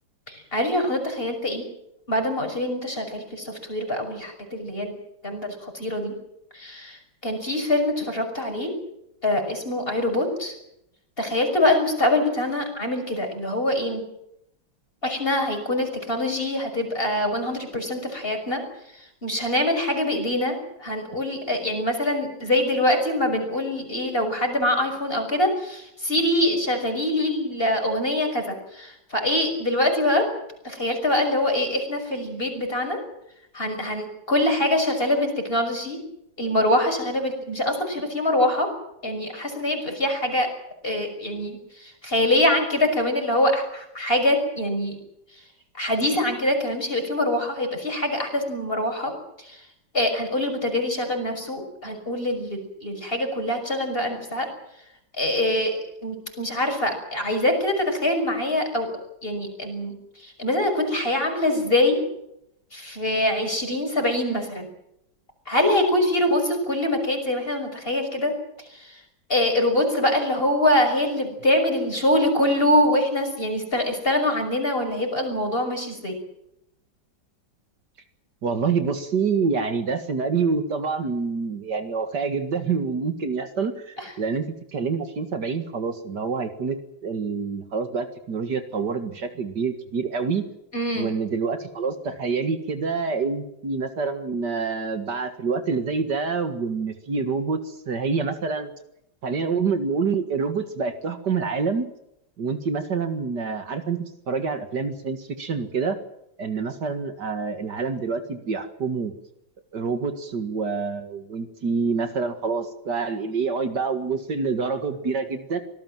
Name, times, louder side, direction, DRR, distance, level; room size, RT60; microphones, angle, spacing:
voice 1, 0.3-1.6 2.1-5.0 5.2-6.2 6.5-7.0 7.2-8.7 9.2-10.5 11.2-14.0 15.0-18.6 19.2-30.2 30.6-33.0 33.5-36.0 36.4-38.7 39.0-40.5 40.8-41.6 42.0-44.9 45.7-49.1 49.9-54.5 55.2-55.7 56.0-58.9 59.2-60.0 60.2-62.0 62.7-64.7 65.5-68.3 69.3-76.2 90.7-91.1, left 1 dB, 30° left, 5 dB, 6.4 m, -24 dB
voice 2, 78.4-84.5 84.7-86.8 87.0-90.4 91.0-98.7 99.2-101.9 102.4-106.0 106.4-109.1 109.7-115.6, right 5 dB, 65° right, 8 dB, 2.4 m, -27 dB
25.5 x 19.0 x 7.7 m, 0.79 s
omnidirectional pair, 2.0 m